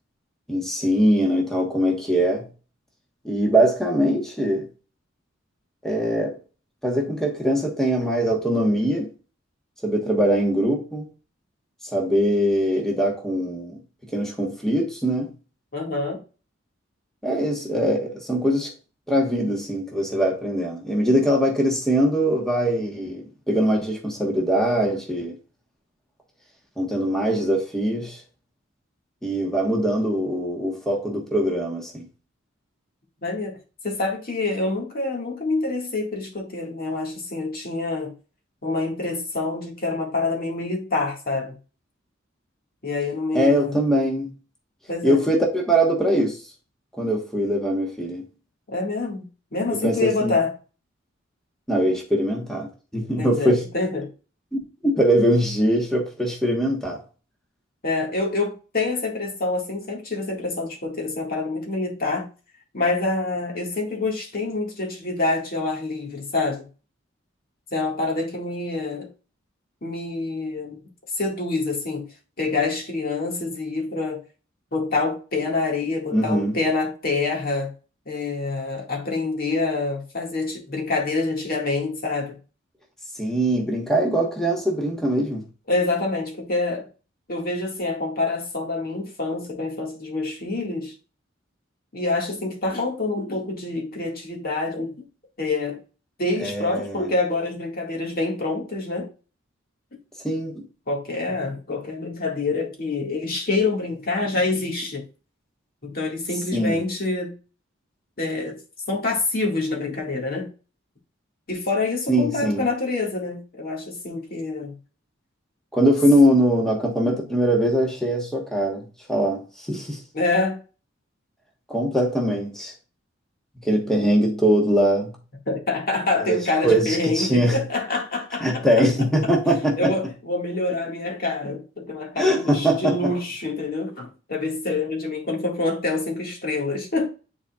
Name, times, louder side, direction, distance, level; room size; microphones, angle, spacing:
voice 1, 0.5-2.4 3.2-4.7 5.8-6.3 6.8-9.1 9.8-11.1 11.9-13.8 14.1-15.3 17.2-18.7 19.1-25.4 26.8-28.2 29.2-32.0 43.3-44.3 45.0-46.4 47.0-48.3 49.8-50.3 51.7-53.6 54.5-57.0 76.1-76.5 83.2-85.4 96.4-97.1 100.2-100.6 106.5-106.8 112.1-112.7 115.7-120.0 121.7-122.7 123.6-125.1 126.2-127.6 128.4-129.9 132.2-133.1, equal, 5° left, 1.2 m, -22 dB
voice 2, 15.7-16.2 33.2-33.6 33.8-38.1 38.6-41.5 42.8-43.8 44.9-45.2 48.7-49.2 49.5-50.5 53.2-54.1 57.8-62.3 62.7-66.6 67.7-69.1 69.8-70.8 71.1-72.1 72.4-74.2 74.7-77.7 78.1-82.3 85.7-86.9 87.3-90.9 91.9-94.9 95.4-95.8 96.2-99.1 100.9-105.0 105.8-107.3 108.2-108.6 108.9-110.5 111.5-114.7 120.1-120.6 124.0-124.1 125.5-128.9 129.8-137.1, left 3 dB, 50° left, 1.9 m, -26 dB
10.0 x 4.2 x 2.4 m
head